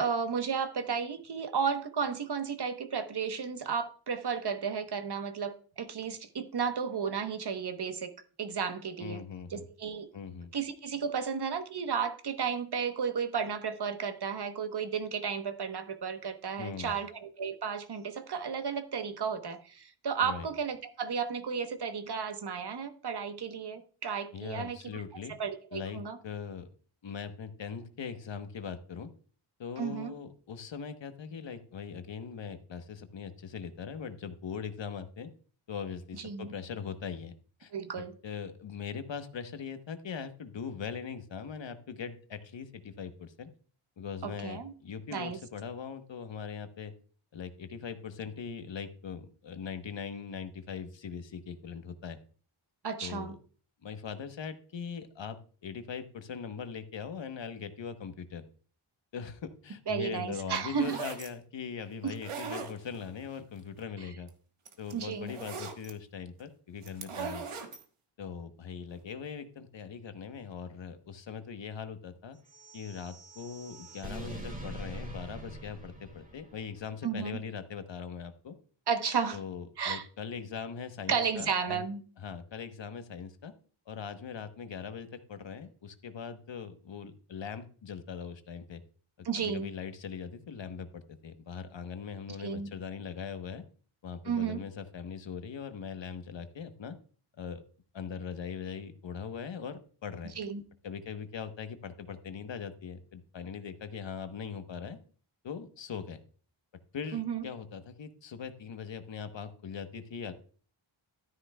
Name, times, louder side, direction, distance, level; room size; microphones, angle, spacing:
voice 1, 0.0-8.1 8.4-9.2 9.5-10.1 10.5-25.0 25.3-26.2 29.8-30.1 36.2-36.5 37.7-38.1 44.2-44.7 45.1-45.4 52.8-53.3 59.9-61.0 62.0-62.1 64.9-65.3 77.0-77.4 78.9-79.4 79.8-80.1 81.1-82.0 89.2-89.7 92.4-92.7 94.2-94.6 100.4-100.6 107.1-107.4, right 6 dB, 50° right, 1.1 m, -33 dB
voice 2, 9.0-9.7 10.1-10.5 16.6-17.0 20.2-20.5 24.3-25.3 25.7-26.7 27.0-29.1 29.6-35.3 35.7-37.3 37.6-43.5 44.0-46.9 47.3-52.2 53.0-53.4 53.8-58.4 59.1-64.3 64.8-67.4 68.2-72.4 72.7-78.6 79.3-81.9 82.2-83.5 83.9-88.8 89.4-93.6 94.0-97.0 97.4-97.6 97.9-100.4 100.8-105.0 105.4-106.2 106.9-110.3, left 6 dB, 60° left, 1.1 m, -41 dB
sound 1, 60.6-61.3 62.1-63.1 64.3-64.4 64.6-65.9 66.8-67.8, right 5 dB, 80° right, 1.5 m, -39 dB
sound 2, 72.5-76.8, right 1 dB, 15° right, 2.0 m, -43 dB
13.0 x 9.8 x 2.3 m
cardioid pair, 80°, 49 cm